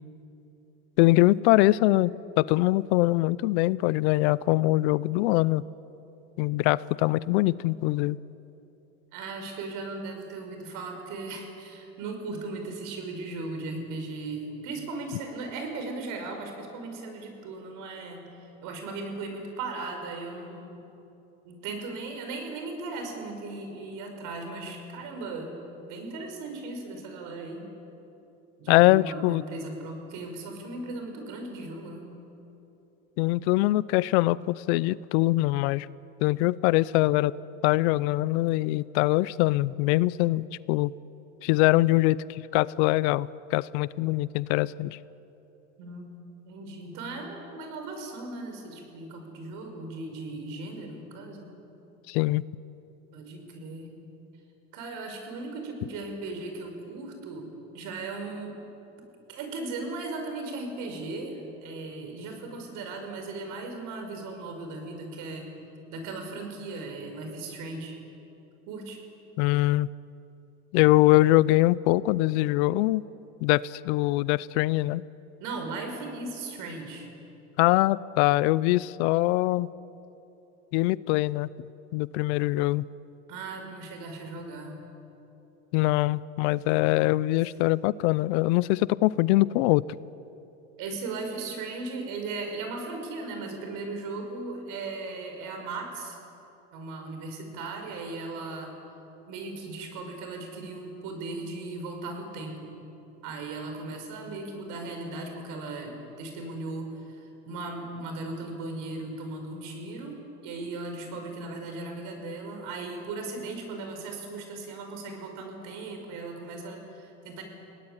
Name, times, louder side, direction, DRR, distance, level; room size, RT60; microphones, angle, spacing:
voice 1, 1.0-5.6 6.4-8.2 28.7-29.4 33.2-35.9 36.2-37.3 37.6-40.9 41.4-45.0 52.1-52.4 69.4-69.9 70.7-73.0 73.4-75.0 77.6-79.7 80.7-81.5 81.9-82.9 85.7-89.8, left 19 dB, 75° left, 20 dB, 0.7 m, -23 dB
voice 2, 9.1-20.8 21.4-27.7 28.6-32.1 45.8-46.2 46.5-51.6 53.1-54.0 54.7-58.6 59.3-65.5 65.9-68.0 68.7-69.0 75.4-77.1 83.3-84.8 87.4-87.5 90.8-96.2 96.7-98.7 99.3-102.7 103.2-117.4, right 3 dB, 65° right, 4 dB, 5.5 m, -37 dB
22.5 x 17.5 x 9.9 m, 3.0 s
supercardioid pair, 105°, 34 cm